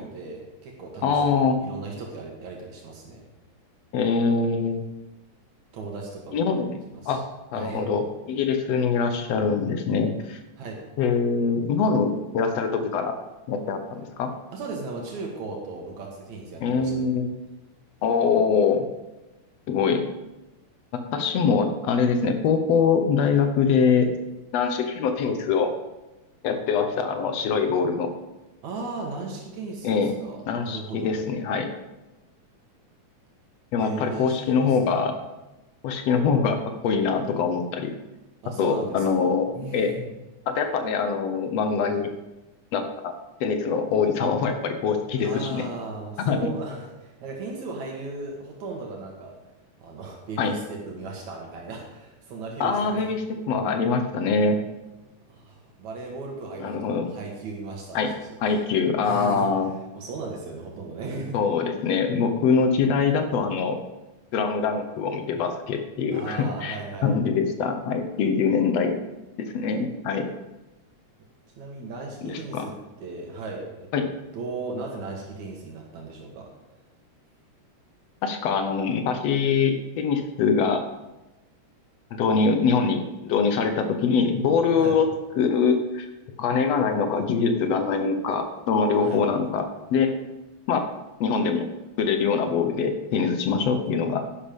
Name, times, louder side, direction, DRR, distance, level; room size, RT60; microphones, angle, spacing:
voice 1, 0.0-3.2 5.7-6.4 6.9-7.2 7.6-7.8 10.6-10.8 14.5-17.2 28.6-29.9 30.2-30.4 30.6-31.2 33.8-35.0 38.4-40.0 45.2-49.4 49.8-53.0 55.3-58.3 59.0-59.5 60.0-61.4 66.1-67.1 71.6-72.7 73.0-74.1 74.3-76.5 84.8-85.0 89.0-89.3, right 3 dB, 70° right, 0 dB, 2.9 m, -36 dB
voice 2, 1.0-1.6 3.9-4.8 6.3-6.8 7.1-7.2 7.5-10.4 11.0-13.2 13.5-14.3 16.6-17.3 18.0-18.9 19.7-20.1 21.1-24.1 24.5-25.7 26.4-28.1 29.8-30.1 30.5-31.7 33.7-35.1 35.8-37.9 38.6-39.9 40.5-42.1 42.7-43.1 43.4-45.7 46.3-46.4 50.4-50.6 52.6-54.6 56.6-57.1 57.9-58.1 58.4-59.7 61.3-63.8 64.3-66.8 67.0-69.0 69.4-70.3 72.2-72.7 73.9-74.1 78.2-80.8 82.1-85.1 85.4-86.1 86.4-89.7 89.9-90.1 90.7-90.9 91.2-91.7 92.0-94.2, left 5 dB, 65° left, 7 dB, 1.9 m, -23 dB
11.0 x 10.0 x 5.3 m, 1.0 s
omnidirectional pair, 3.4 m